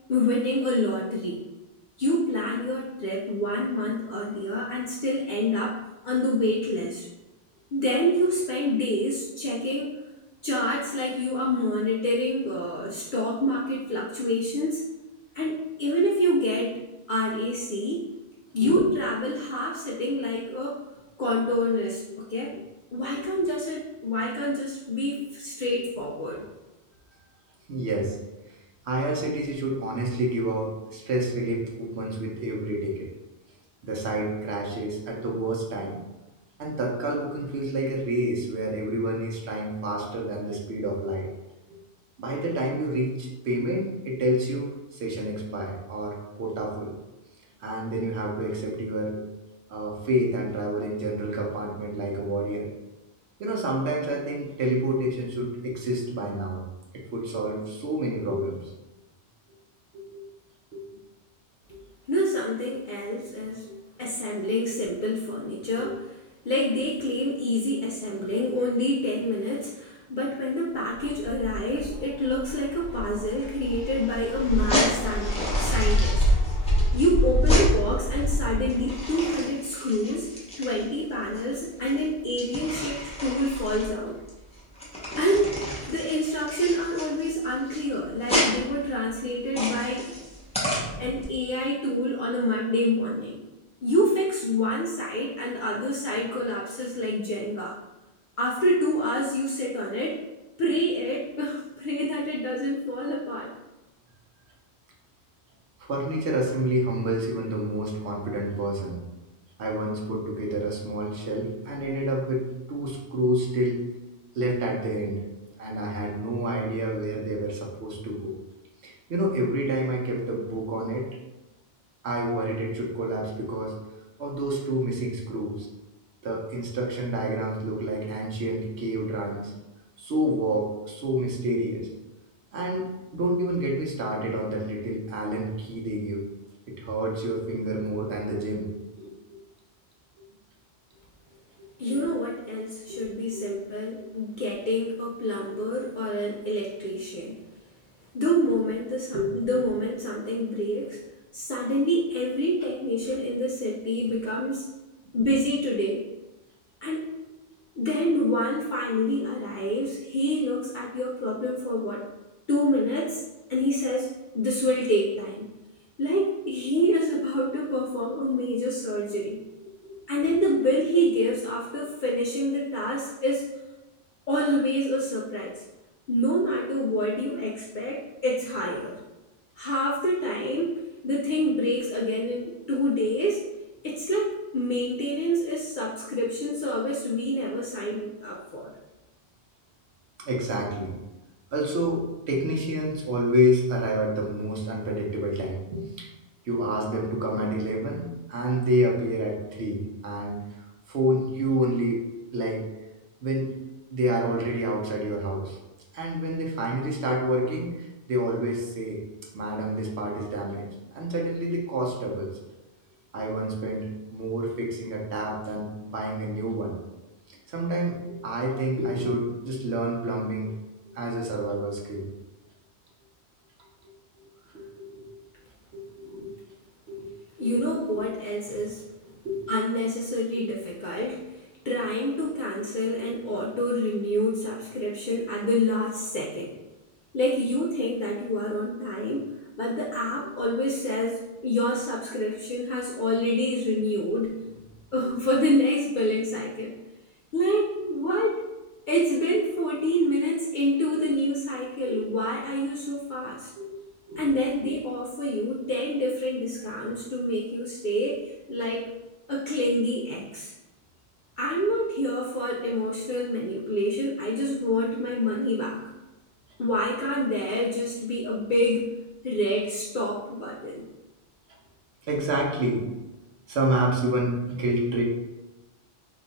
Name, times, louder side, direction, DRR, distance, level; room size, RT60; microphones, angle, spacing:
voice 1, 0.1-1.4 2.0-5.8 6.0-7.1 7.7-9.9 10.4-14.8 15.3-16.8 17.1-18.1 18.5-20.8 21.2-22.5 22.9-26.4 62.1-63.7 64.0-66.1 66.4-76.3 76.9-80.3 80.6-84.2 85.2-90.1 91.0-93.4 93.8-97.8 98.4-100.2 100.6-103.5 141.8-147.4 148.1-151.0 151.3-154.7 155.1-156.1 156.8-157.1 157.8-162.0 162.5-163.2 163.5-165.5 166.0-169.4 170.1-173.5 174.3-175.5 176.1-179.0 179.6-183.5 183.8-188.7 227.4-229.1 229.5-236.6 237.1-239.3 239.6-244.5 244.9-246.8 247.3-248.4 248.9-253.5 254.2-258.9 259.3-260.5 261.4-265.8 266.6-268.9 269.2-270.9, equal, 60° left, -4 dB, 0.6 m, -27 dB
voice 2, 27.7-28.2 28.8-33.1 33.8-36.0 36.6-41.3 41.7-41.8 42.2-46.9 47.6-49.3 49.7-52.7 53.4-56.6 56.9-58.7 59.9-60.2 60.7-61.0 63.7-63.8 65.8-66.0 105.8-109.0 109.6-113.8 114.3-115.2 115.6-118.3 118.8-121.1 122.0-123.8 124.2-125.7 126.2-129.5 130.0-131.9 132.5-136.3 136.7-138.7 139.0-139.2 141.9-142.0 142.9-143.6 145.3-145.4 149.1-149.3 169.8-170.0 190.2-191.0 191.5-196.1 196.5-200.4 200.9-202.0 202.3-202.7 203.2-203.5 203.9-205.6 205.9-209.0 209.3-212.4 213.1-216.8 217.5-220.6 220.9-222.1 224.5-225.2 225.7-226.3 226.9-227.1 227.4-227.6 227.9-228.0 229.2-229.5 230.5-230.6 251.8-252.0 253.6-253.7 254.1-254.3 272.1-272.8 273.5-275.0, right 1 dB, 75° right, 0 dB, 1.0 m, -28 dB
sound 1, 71.0-79.4, left 1 dB, 80° left, 0.9 m, -26 dB
sound 2, 74.5-91.2, left 1 dB, 5° left, 0.6 m, -32 dB
2.8 x 2.4 x 3.9 m, 1.0 s
omnidirectional pair, 1.1 m